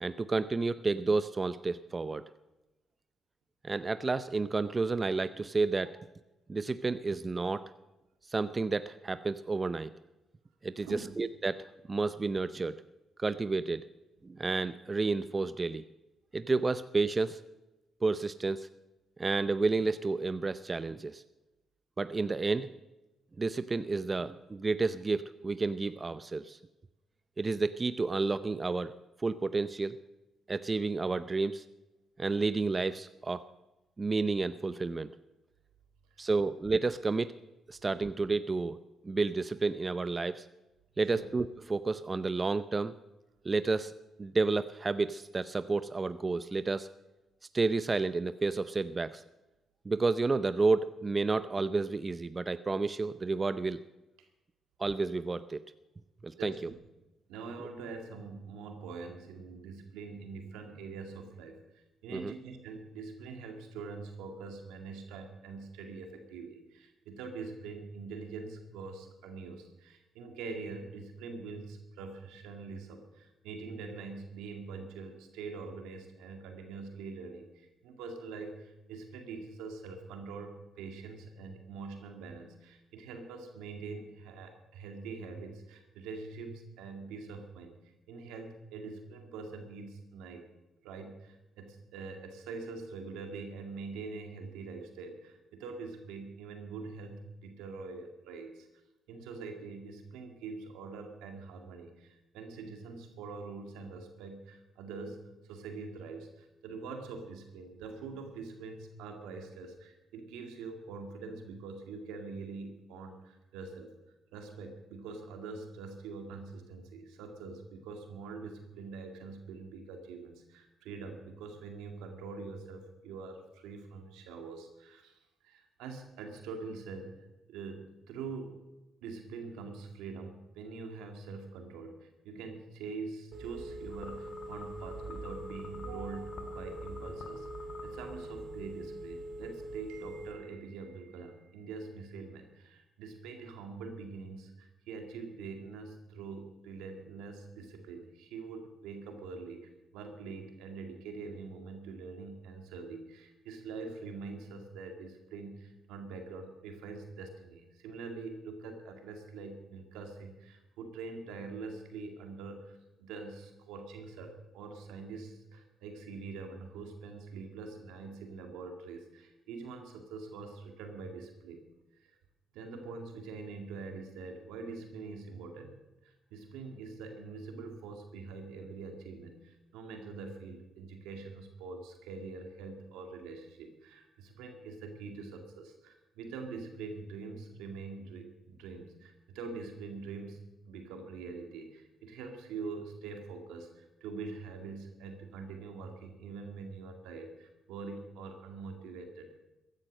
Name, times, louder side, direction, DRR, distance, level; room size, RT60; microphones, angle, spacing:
voice 1, 0.0-2.2 3.6-5.9 6.5-7.7 8.3-9.9 10.6-12.8 13.2-13.8 14.2-15.8 16.3-17.4 18.0-18.7 19.2-21.2 22.0-22.7 23.4-26.6 27.4-29.0 29.2-30.0 30.5-31.6 32.2-33.4 34.0-35.1 36.2-37.3 37.7-38.8 39.0-40.4 41.0-42.9 43.4-43.9 44.2-46.9 47.5-49.2 49.9-53.8 54.8-55.6 56.2-56.5 62.1-62.3, right 3 dB, 35° right, 13 dB, 0.6 m, -31 dB
voice 2, 10.8-11.1 41.0-41.3 56.4-56.8 57.3-87.8 88.1-90.5 90.8-98.7 99.1-113.9 114.3-128.6 129.0-137.5 137.8-171.6 172.0-172.1 172.5-175.8 176.0-199.3, right 4 dB, 90° right, 4 dB, 2.1 m, -44 dB
Telephone, 133.3-140.3, right 1 dB, 70° right, 3.4 m, -43 dB
Strange Texture, 133.9-138.6, left 5 dB, 60° left, 2.2 m, -50 dB
15.5 x 10.5 x 6.5 m, 1.0 s
supercardioid pair, 60°, 0 cm